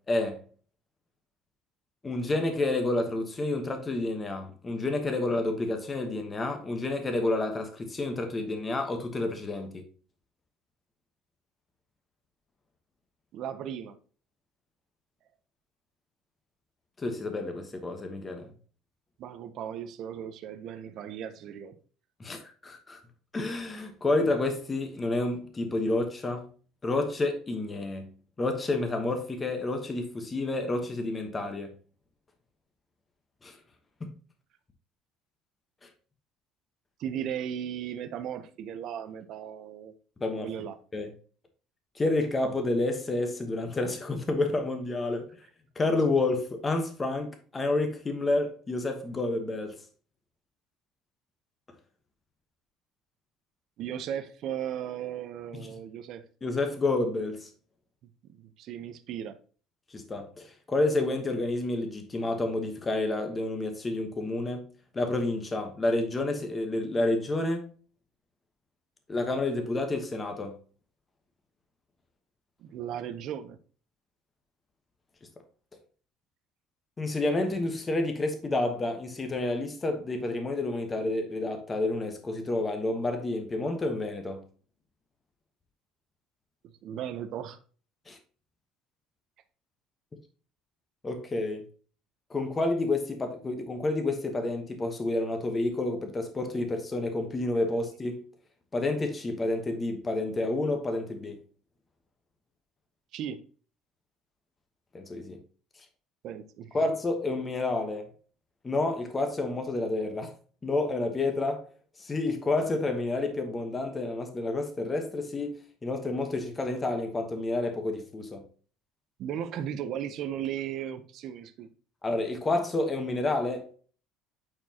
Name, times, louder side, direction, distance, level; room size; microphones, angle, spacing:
voice 1, 0.1-0.4 2.0-9.8 17.0-18.5 22.2-23.0 23.3-26.5 26.8-28.1 28.4-31.7 33.4-33.6 34.0-34.1 35.8-35.9 40.2-40.5 40.9-41.1 41.9-45.3 45.7-49.8 56.4-57.5 59.9-64.7 64.9-67.7 69.1-70.6 77.0-84.4 88.1-88.2 91.0-91.7 92.3-98.2 98.7-101.4 104.9-105.4 106.7-108.1 108.6-110.3 110.6-111.6 112.0-115.6 115.8-118.4 122.0-123.7, left 2 dB, 20° left, 1.0 m, -29 dB
voice 2, 13.3-14.0 19.2-21.8 37.0-39.9 40.4-40.7 53.8-56.2 58.3-59.4 72.6-73.6 86.8-87.6 103.1-103.4 106.2-106.8 119.2-121.7, right 9 dB, 55° right, 0.7 m, -36 dB
8.6 x 4.5 x 2.8 m
cardioid pair, 135°, 0 cm